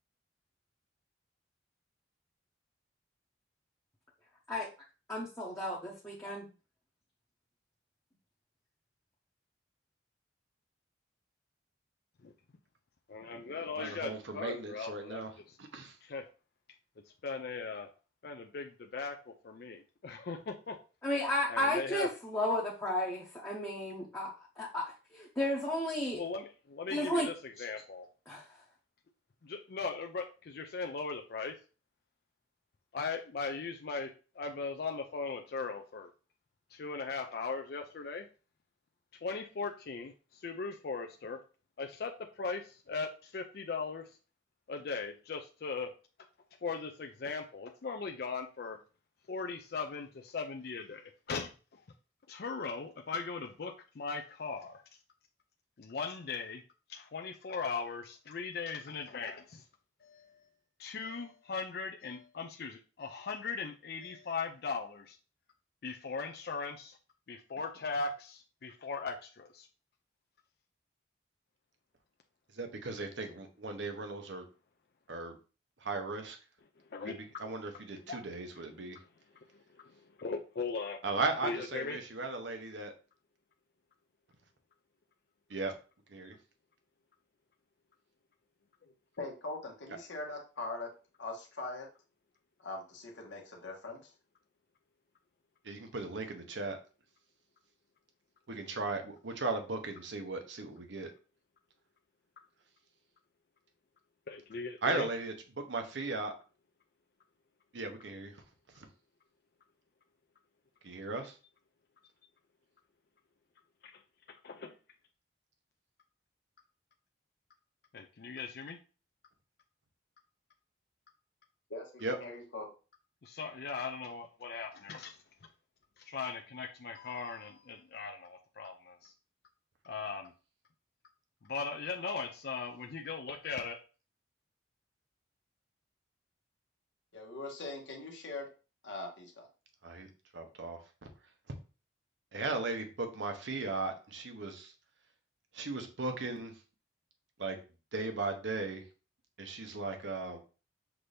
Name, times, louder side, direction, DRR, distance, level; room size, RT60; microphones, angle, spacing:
voice 1, 5.1-6.4 21.0-26.2 26.9-27.3 27.6-27.7 28.3-28.4, left 1 dB, 15° left, -5 dB, 0.8 m, -33 dB
voice 2, 13.1-15.2 15.5-15.6 16.0-16.3 17.2-17.9 18.2-20.8 21.5-22.1 26.2-28.1 29.4-31.5 32.9-36.1 36.7-38.3 39.2-41.4 41.8-44.1 44.7-45.9 46.6-48.8 49.3-51.0 51.3-51.9 52.3-54.8 55.8-56.6 56.9-59.6 60.0-60.5 60.8-65.2 65.8-67.0 67.3-69.7 76.9-77.3 78.1-78.2 79.5-81.0 81.4-82.0 104.3-105.1 113.8-114.0 114.4-114.7 117.9-118.8 123.2-125.2 126.0-129.1 129.8-130.3 131.4-133.8, left 4 dB, 55° left, 3 dB, 0.4 m, -39 dB
voice 3, 13.8-15.3 15.6-16.0 72.5-74.4 75.1-75.4 75.8-76.4 77.0-79.0 81.0-82.9 85.5-85.7 86.1-86.4 95.6-96.8 98.5-101.1 104.8-106.3 107.7-108.4 108.7-108.9 110.8-111.4 122.0-122.2 139.8-140.1 140.3-140.8 142.3-144.7 145.5-146.6 147.4-147.6 147.9-148.8 149.4-150.4, right 3 dB, 80° right, 5 dB, 0.8 m, -37 dB
voice 4, 89.2-90.9 91.2-91.9 92.6-94.1 121.7-122.7 137.1-138.5 138.8-139.5, left 2 dB, 85° left, -1 dB, 1.1 m, -42 dB
5.9 x 2.7 x 3.3 m, 0.34 s
head